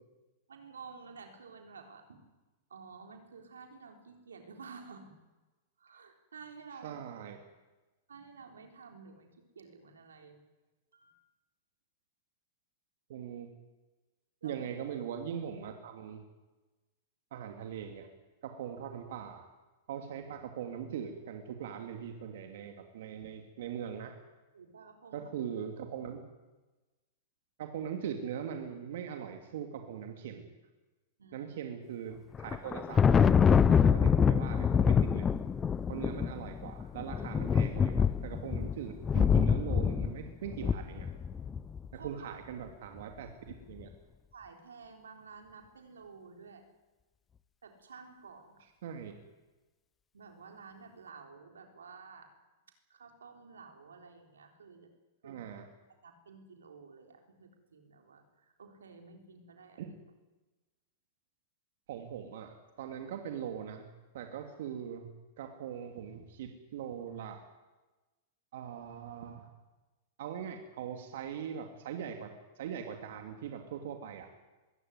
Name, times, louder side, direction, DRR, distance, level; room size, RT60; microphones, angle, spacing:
voice 1, 0.5-2.2 2.7-5.2 5.8-7.0 8.1-10.4 10.9-11.3 14.4-14.7 24.5-25.3 31.2-31.5 41.9-42.3 44.3-46.7 47.6-48.7 50.1-52.3 52.9-54.9 55.2-55.4 56.0-59.9, right 5 dB, 90° right, 4 dB, 3.9 m, -52 dB
voice 2, 6.8-7.4 13.1-13.5 14.4-16.2 17.3-18.1 18.4-19.5 19.9-24.2 25.1-26.2 27.6-30.5 31.3-35.3 35.9-41.1 41.9-43.3 43.7-43.9 48.8-49.2 55.2-55.6 59.8-59.9 61.9-63.9 64.1-65.1 65.4-67.4 68.5-69.5 70.2-72.3 72.6-74.3, right 8 dB, 65° right, 5 dB, 2.6 m, -41 dB
Thunder, 32.3-41.8, left 7 dB, 20° left, 0.7 m, -26 dB
22.5 x 16.0 x 9.7 m, 1.2 s
hypercardioid pair, 115°, 0 cm